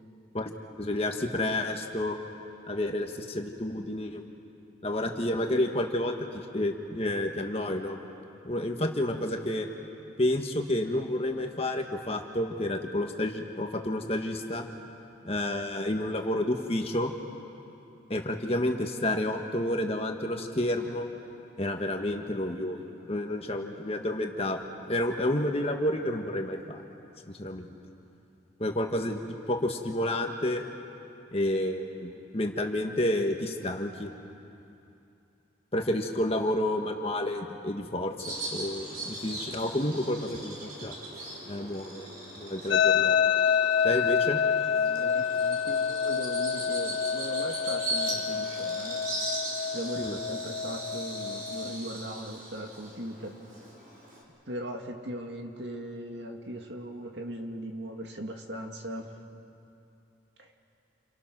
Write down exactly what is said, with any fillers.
Svegliarsi presto, avere le stesse abitudini lavorative, magari qualche volta ti, eh, eh, ti annoi, no? Una- Infatti è una cosa che penso che non vorrei mai fare, che ho fatto, che era tipo lo stagi- ho fatto uno stagista eh, in un lavoro d'ufficio e praticamente stare otto ore davanti allo schermo era veramente noioso, non, non c'avevo- mi addormentavo. Era un- è uno dei lavori che non vorrei mai fare, sinceramente. Poi è qualcosa di poco stimolante e mentalmente ti stanchi. Preferisco il lavoro manuale e di forza o di fisicità o comunque qualcosa che mi faccia eh, muovere durante la giornata. Te invece? Eh, anche io devo dire che non è mai stato molto di scena. Il lavoro l'ho sempre fatto, non riguardava lo stare al computer. Però effettivamente anche io sono uno che ha bisogno di muoversi abbastanza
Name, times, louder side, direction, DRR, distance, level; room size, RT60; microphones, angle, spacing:
voice 1, 0.8-2.2 2.7-4.2 4.8-8.0 8.4-9.7 10.2-14.6 15.2-17.1 18.1-21.1 21.6-24.6 24.9-26.8 27.2-27.7 28.6-30.6 31.3-34.1 35.7-41.0 41.4-42.1 42.4-43.3 43.8-44.4 50.0-50.2, left 1 dB, 30° left, 3 dB, 1.6 m, -30 dB
Bird vocalization bird call bird song, 38.2-54.2, right 1 dB, 45° right, 4.8 m, -39 dB
sound 1, 42.7-51.8, left 7 dB, 70° left, 0.7 m, -27 dB
voice 2, 44.8-49.0 49.7-53.3 54.5-59.1 60.4-60.5, right 1 dB, 65° right, 3 dB, 2.2 m, -39 dB
29.0 x 28.5 x 6.2 m, 2.7 s
head